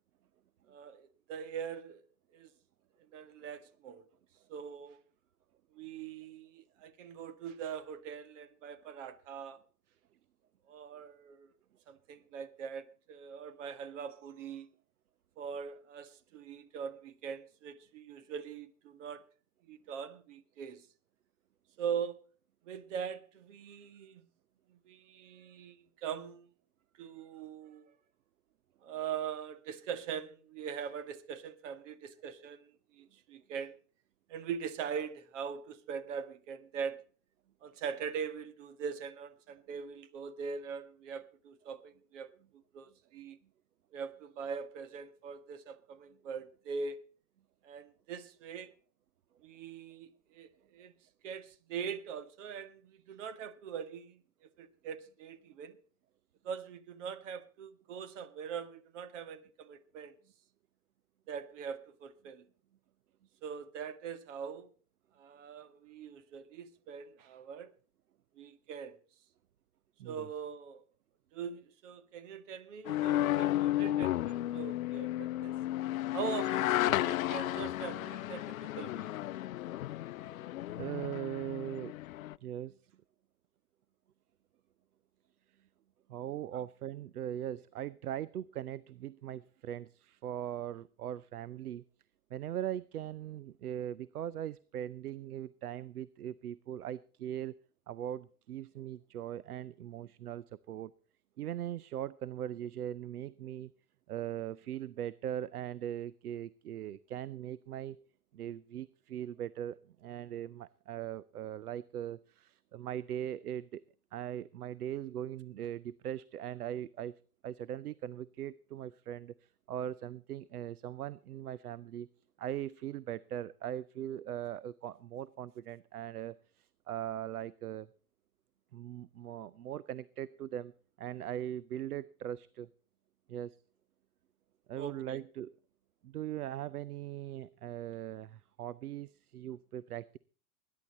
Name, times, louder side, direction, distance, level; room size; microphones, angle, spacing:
voice 1, 0.7-2.0 2.3-2.5 3.1-4.1 4.5-5.0 5.7-9.6 10.7-11.5 11.9-14.7 15.4-19.2 19.6-20.9 21.8-22.2 22.6-24.3 24.7-26.5 27.0-27.9 28.8-32.7 32.9-33.7 34.3-37.0 37.6-43.4 43.9-47.0 47.6-48.7 49.4-50.9 51.2-55.8 56.4-60.2 61.3-62.5 63.4-64.7 65.2-67.7 68.4-69.0 70.0-70.8 71.3-75.6 76.1-79.1 134.8-135.2, right 7 dB, 55° right, 1.9 m, -42 dB
sound 1, 72.8-82.3, left 14 dB, 65° left, 0.7 m, -33 dB
voice 2, 80.1-80.5 80.7-82.0 82.4-82.8 86.1-91.8 92.3-97.5 97.9-100.9 101.4-103.7 104.1-108.0 108.3-113.8 114.1-117.1 117.4-122.1 122.4-127.9 128.7-130.7 131.0-132.7 133.3-133.6 134.7-135.5 136.0-140.2, right 11 dB, 80° right, 0.7 m, -40 dB
20.5 x 10.5 x 4.2 m
hypercardioid pair, 115°, 44 cm